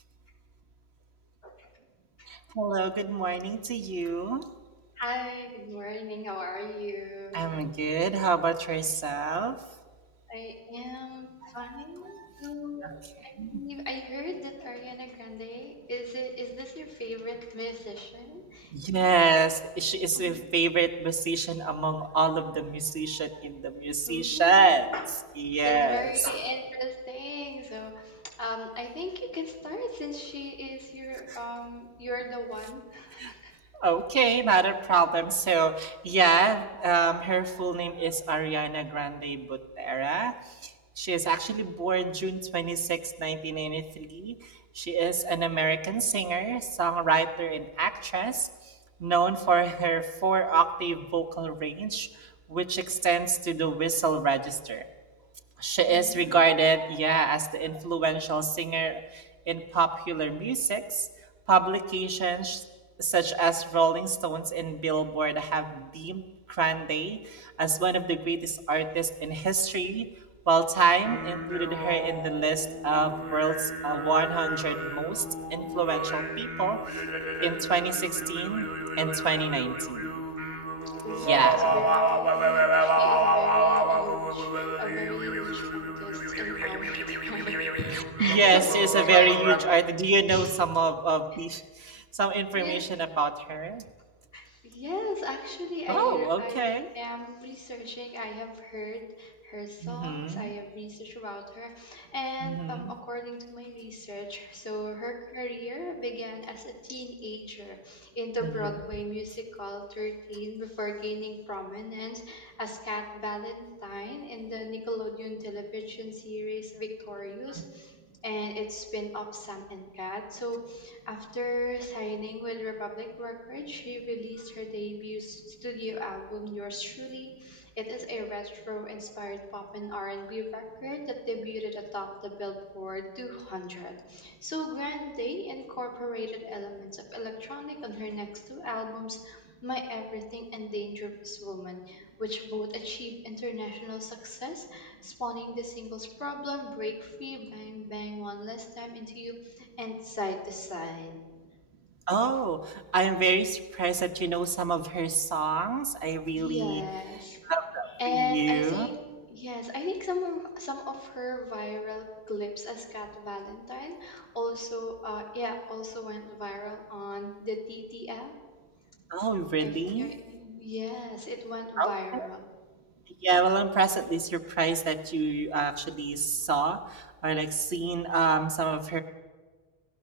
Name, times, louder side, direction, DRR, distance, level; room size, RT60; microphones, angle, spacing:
voice 1, 2.3-4.4 7.3-9.6 11.6-11.8 12.1-12.5 12.8-12.9 13.2-13.5 18.7-24.9 25.4-26.1 31.3-31.4 33.2-33.3 33.7-40.3 40.6-40.7 41.0-48.5 49.0-54.8 55.6-61.1 61.5-62.6 63.0-70.1 70.5-75.2 75.5-77.0 77.4-78.7 79.0-80.2 81.2-81.8 85.5-85.6 87.9-93.8 95.9-96.9 99.8-100.5 102.4-102.9 108.4-108.7 117.5-117.6 152.1-156.8 157.4-158.9 169.1-170.1 171.8-172.3 173.2-179.0, right 5 dB, 90° right, 9 dB, 1.6 m, -27 dB
voice 2, 5.0-7.4 10.3-11.3 11.5-18.7 20.1-20.7 24.1-25.0 25.6-33.5 55.9-56.4 81.0-87.6 88.2-88.7 89.0-89.7 90.3-90.6 92.5-92.9 94.3-118.0 118.2-151.2 156.3-157.4 158.0-159.0 159.3-168.3 169.6-172.5, left 1 dB, 70° left, 2 dB, 4.3 m, -37 dB
sound 1, 71.0-89.6, right 2 dB, 45° right, 3.0 m, -29 dB
30.0 x 17.5 x 6.6 m, 1.4 s
omnidirectional pair, 1.0 m